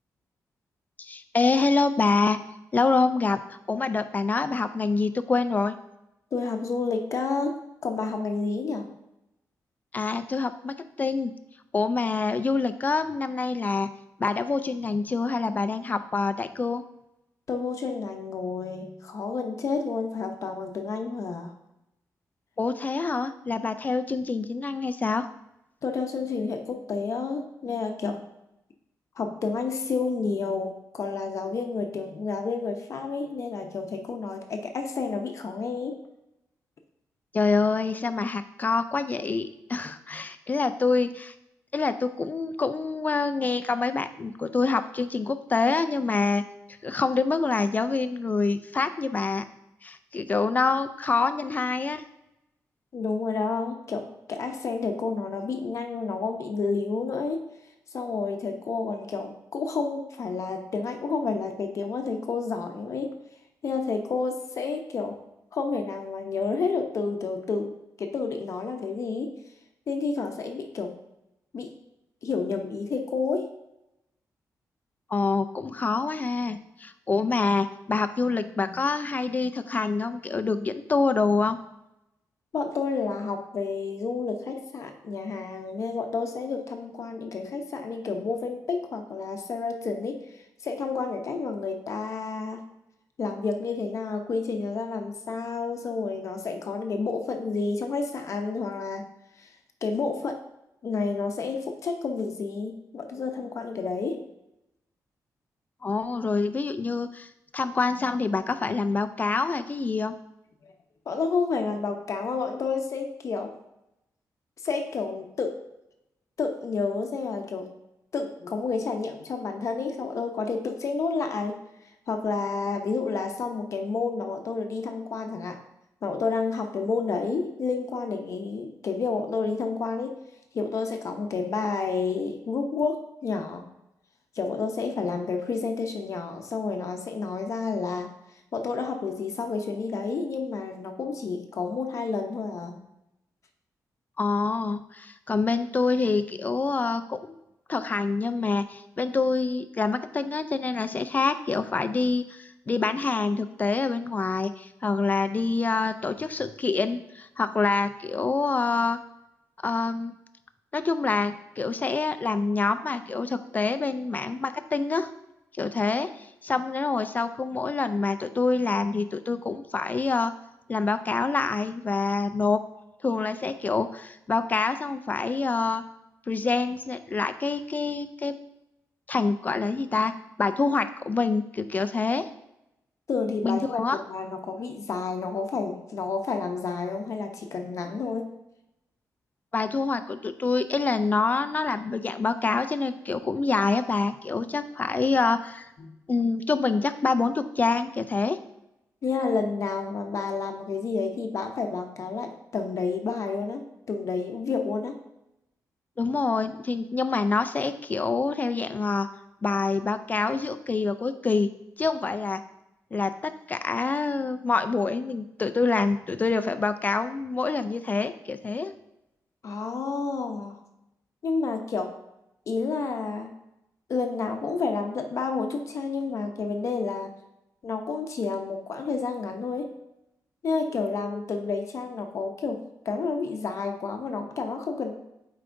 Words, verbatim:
Ê, hello bà, lâu rồi không gặp. Ủa mà đợt bà nói bà học ngành gì tôi quên rồi. Tôi học du lịch á, còn bà học ngành gì nhỉ? À, tôi học marketing. Ủa mà du lịch á, năm nay là bà đã vô chuyên ngành chưa hay là bà đang học ờ, đại cương? Tôi vô chuyên ngành rồi, khó gần chết luôn, phải học toàn bằng tiếng Anh thôi à. Ủa thế hả? Là bà theo chương trình tiếng Anh hay sao? Tôi theo chương trình hệ quốc tế á, nên là kiểu học tiếng Anh siêu nhiều, còn là giáo viên người tiếng giáo viên người Pháp ấy, nên là kiểu thấy cô nói cái, cái accent nó bị khó nghe ấy. Trời ơi, sao mà hạt co quá vậy? Ý là tôi ý là tôi cũng cũng ờ, nghe có mấy bạn của tôi học chương trình quốc tế á, nhưng mà không đến mức là giáo viên người Pháp như bà. Kiểu kiểu nó khó nhân hai á. Đúng rồi đó, kiểu cái accent thầy cô nó nó bị nhanh, nó còn bị líu nữa ấy. Xong rồi thầy cô còn kiểu cũng không phải là tiếng Anh, cũng không phải là cái tiếng mà thầy cô giỏi nữa ấy. Nên là thầy cô sẽ kiểu không thể nào mà nhớ hết được từ kiểu từ cái từ định nói là cái gì ấy. Nên thi thoảng sẽ bị kiểu bị hiểu nhầm ý thầy cô ấy. Ồ, cũng khó quá ha. Ủa mà bà học du lịch bà có hay đi thực hành không? Kiểu được dẫn tour đồ không? Bọn tôi là học về du lịch khách sạn, nhà hàng nên bọn tôi sẽ được tham quan những cái khách sạn như kiểu Movenpick hoặc là Sheraton ý. Sẽ tham quan cái cách mà người ta làm việc như thế nào, quy trình nó ra làm sao, xong rồi nó sẽ có những cái bộ phận gì trong khách sạn hoặc là cái bộ phận này nó sẽ phụ trách công việc gì. Bọn tôi sẽ tham quan những cái đấy. Ồ, rồi ví dụ như tham quan xong thì bà có phải làm báo cáo hay cái gì không? Bọn tôi không phải làm báo cáo mà bọn tôi sẽ kiểu sẽ kiểu tự tự nhớ xem là kiểu tự có một cái trải nghiệm trong bản thân ấy, xong bọn tôi có thể tự check nốt lại, hoặc là ví dụ là sau một cái môn mà bọn tôi được đi tham quan chẳng hạn, mà bọn tôi đang học cái môn đấy liên quan đến cái cái việc bọn tôi đi tham quan ấy, thì bọn tôi sẽ có một cái bài group work nhỏ, kiểu bọn tôi sẽ phải làm cái presentation nhỏ, xong rồi nó sẽ nói ra là bọn tôi đã học được gì sau cái chuyến đi đấy, nhưng mà nó cũng chỉ có một hai lần thôi à. Ồ, còn bên tôi thì kiểu ờ, cũng thực hành nhưng mà bên tôi làm marketing á cho nên là sẽ khác, kiểu phải đi đi bán hàng thực tế ở bên ngoài, hoặc là đi ờ, tổ chức sự kiện, hoặc là kiểu ờ, ờ, nói chung là kiểu sẽ làm nhóm mà kiểu thực tế bên mảng marketing á, kiểu thế. Xong đến rồi sau cứ mỗi lần mà tụi tôi làm thì tụi tôi cũng phải ờ, làm báo cáo lại và nộp, thường là sẽ kiểu báo cáo xong phải ờ, present lại cái cái cái thành gọi là gì ta, bài thu hoạch của mình, kiểu kiểu thế. Thường thì bài Bình thu hoạch thường á, của bà nó có bị dài, nó có phải nó có phải làm dài không hay là chỉ cần ngắn thôi? bài thu hoạch của tụi tôi ấy là nó nó là dạng báo cáo cho nên kiểu cũng dài á bà, kiểu chắc phải ờ, ừm, trung bình chắc ba bốn chục trang kiểu thế. Nghĩa là lần nào mà bà làm một cái gì đấy thì bà cũng phải báo cáo lại từng đấy bài luôn á, từng đấy việc luôn á. Đúng rồi, thì nhưng mà nó sẽ kiểu theo dạng ờ, bài báo cáo giữa kỳ và cuối kỳ, chứ không phải là là tất cả mọi buổi mình tụi tôi làm tụi tôi đều phải báo cáo mỗi lần như thế, kiểu thế. Ồ, nhưng mà kiểu ý là lần nào cũng phải làm tận ba bốn chục trang, nhưng mà cái vấn đề là nó cũng chỉ là một quãng thời gian ngắn thôi ấy. Nên là kiểu làm từng đấy trang nó có kiểu cái mà nó bị dài quá mà nó cảm giác không cần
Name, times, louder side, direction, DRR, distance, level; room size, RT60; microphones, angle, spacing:
voice 1, 1.0-2.4 2.7-5.8 9.9-11.3 11.7-13.9 14.2-16.8 22.6-25.3 37.3-41.3 41.7-46.4 46.8-49.4 49.8-52.0 75.1-81.6 105.8-110.2 144.2-147.4 147.7-159.0 159.6-160.1 160.7-165.1 165.6-170.3 170.7-172.6 173.0-175.8 176.3-178.4 179.1-182.3 183.4-184.0 189.5-195.7 196.1-198.4 206.0-209.1 209.4-211.5 211.8-212.4 212.9-218.7, left 4 dB, 25° left, 11 dB, 0.3 m, -26 dB
voice 2, 6.3-8.9 17.5-21.5 25.8-28.2 29.2-36.0 52.9-57.4 57.9-63.1 63.6-65.2 65.5-67.7 68.0-69.3 69.9-70.9 71.5-71.7 72.2-73.5 82.5-90.2 90.6-92.6 93.2-99.1 99.4-99.5 99.8-100.4 100.8-104.2 110.6-110.7 111.1-113.5 114.6-115.6 116.4-117.7 118.1-121.6 122.1-125.6 126.0-130.1 130.5-133.6 134.3-138.1 138.5-142.8 183.1-183.8 184.1-188.3 195.8-196.0 199.0-203.6 203.9-204.9 219.4-220.6 221.2-221.9 222.5-223.3 223.9-227.1 227.6-229.7 230.4-234.9, left 4 dB, 55° left, 5 dB, 0.7 m, -30 dB
7.7 x 4.7 x 2.6 m, 0.87 s
wide cardioid pair, 140°, 6 cm